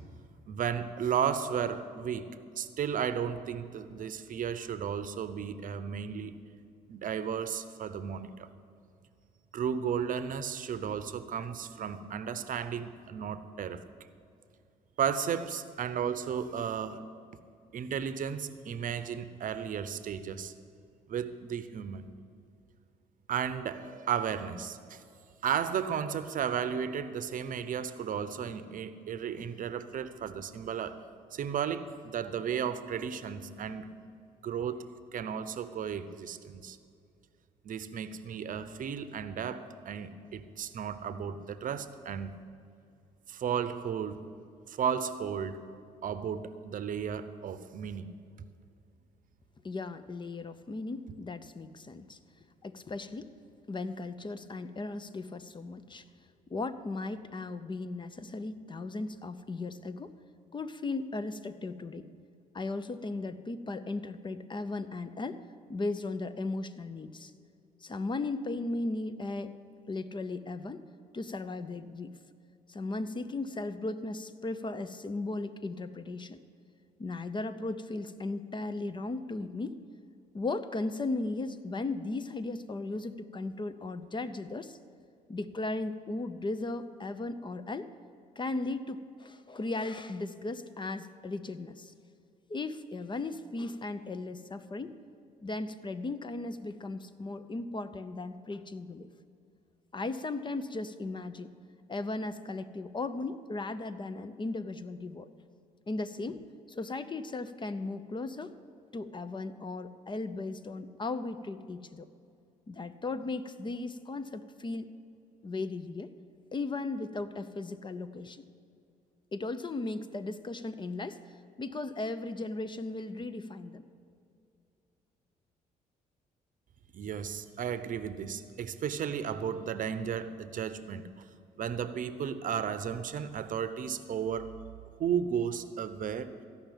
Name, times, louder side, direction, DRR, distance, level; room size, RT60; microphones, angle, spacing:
voice 1, 0.5-6.3 6.9-8.5 9.5-13.8 15.0-17.0 17.7-20.5 21.1-22.1 23.3-25.0 25.4-31.0 31.3-34.0 34.4-34.8 35.1-36.8 37.6-42.3 43.3-44.2 44.7-45.6 46.0-48.1 126.9-131.0 131.6-134.5 135.0-136.3, right 8 dB, 55° right, 13 dB, 0.7 m, -34 dB
voice 2, 49.6-52.2 52.6-53.3 53.7-56.1 56.5-60.1 60.5-62.1 62.5-65.4 65.7-67.3 67.8-69.6 69.9-70.8 71.1-72.1 72.7-76.4 77.0-79.8 80.3-84.8 85.3-87.9 88.4-91.9 92.5-94.9 95.4-99.1 99.9-101.5 101.9-105.3 105.9-108.6 108.9-112.1 112.7-114.9 115.4-116.1 116.5-118.5 119.3-121.2 121.6-123.8, left 2 dB, 30° left, 12 dB, 0.7 m, -36 dB
14.5 x 5.7 x 9.1 m, 2.4 s
supercardioid pair, 65°, 16 cm